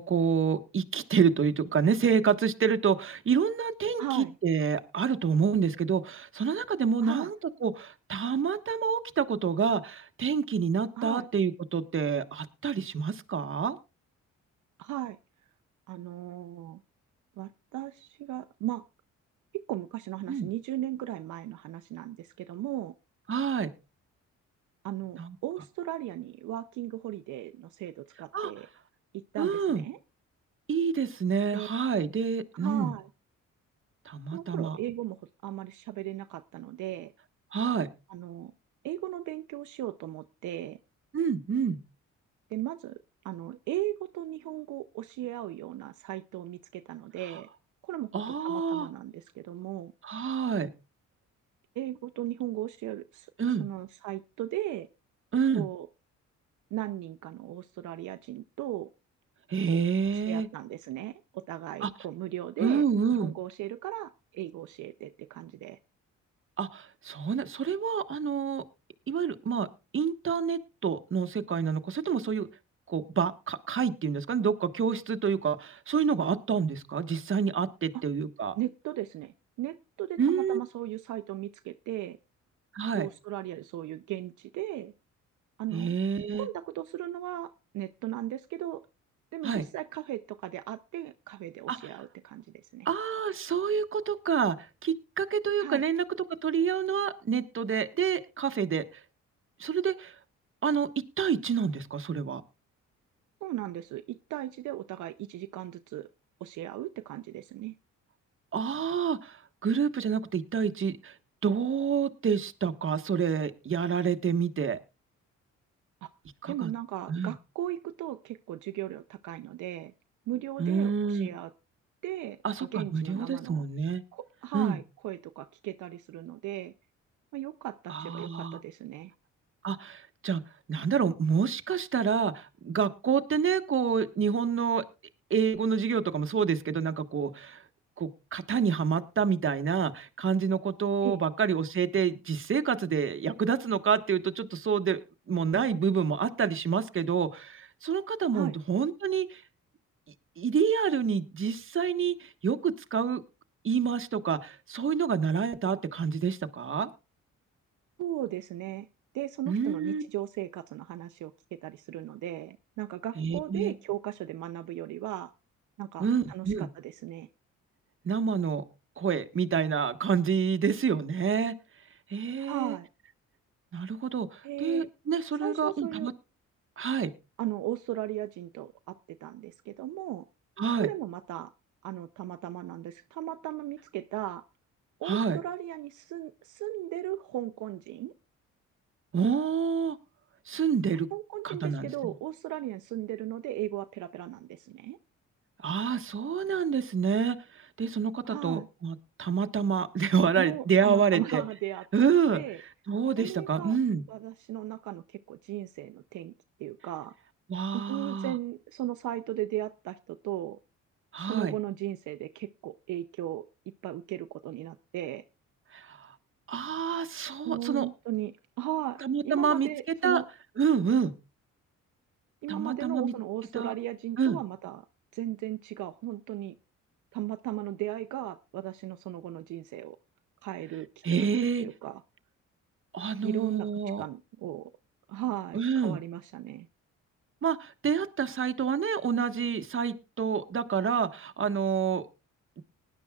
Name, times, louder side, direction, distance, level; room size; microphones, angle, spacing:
voice 1, 0.0-13.8 20.3-20.5 23.3-23.7 25.2-25.3 28.3-28.5 29.4-29.8 30.7-32.9 34.0-34.8 37.5-37.9 41.1-41.8 48.1-48.9 50.0-50.7 53.4-53.6 55.3-55.7 59.5-60.5 61.8-61.9 62.6-63.3 66.6-68.6 69.1-69.7 69.9-72.5 72.9-78.5 80.2-80.6 82.7-83.1 85.7-86.5 89.4-89.6 91.7-91.9 92.8-94.6 94.8-96.0 96.4-98.9 99.6-100.1 100.6-100.9 101.2-102.4 108.5-111.1 111.4-114.8 116.4-116.7 117.1-117.3 120.6-121.3 122.4-124.0 124.5-124.8 127.9-128.6 129.6-130.4 130.7-134.8 135.3-137.6 138.0-145.0 145.3-149.4 150.4-153.2 153.6-156.9 159.5-160.0 163.2-163.7 166.0-166.7 168.0-168.6 169.0-171.5 172.1-172.8 173.7-176.1 176.8-177.1 180.6-180.9 185.0-185.4 189.1-190.0 190.5-191.1 191.4-192.1 195.6-197.4 197.8-201.4 201.9-202.4 202.9-204.0 207.5-208.3 211.1-211.5 215.7-216.1 216.5-217.9 219.0-219.7 220.0-220.2 220.6-221.1 222.5-223.1 223.5-223.7 224.2-224.4 231.0-231.7 232.9-234.0 235.5-236.0 237.4-242.1, right 7 dB, 45° right, 1.3 m, -28 dB
voice 2, 4.0-4.3 7.0-7.3 11.0-11.3 14.8-15.2 15.9-16.8 17.4-18.8 19.5-22.9 24.8-28.7 29.1-30.0 31.5-31.7 32.6-33.1 34.3-37.1 38.1-38.5 38.8-40.8 42.5-43.0 43.2-47.5 47.8-49.9 51.8-53.3 53.6-54.9 55.5-55.9 56.7-58.9 59.6-59.8 60.1-65.8 78.5-82.2 82.9-84.9 85.6-86.0 86.3-88.8 89.3-92.9 95.6-95.8 103.4-106.1 106.4-107.7 116.0-116.1 116.5-119.9 120.3-121.5 122.0-123.6 124.1-126.7 127.3-129.1 141.0-141.2 148.3-148.6 158.0-158.9 159.1-161.3 161.6-165.3 165.8-167.3 172.4-172.9 174.4-174.9 175.4-176.1 177.4-180.3 180.8-181.5 181.8-184.4 185.0-188.1 191.1-195.0 198.2-198.7 200.4-201.8 202.3-202.6 203.2-203.8 204.1-206.3 206.6-207.1 207.7-210.6 211.2-213.5 213.8-215.2 217.5-219.0 219.2-220.2 222.4-224.8 225.1-226.5 227.1-230.0 230.4-230.9 231.6-232.0 233.2-233.7 234.0-234.7 235.1-236.7, right 14 dB, 75° right, 0.6 m, -36 dB
19.5 x 11.0 x 2.3 m
cardioid pair, 90°, 30 cm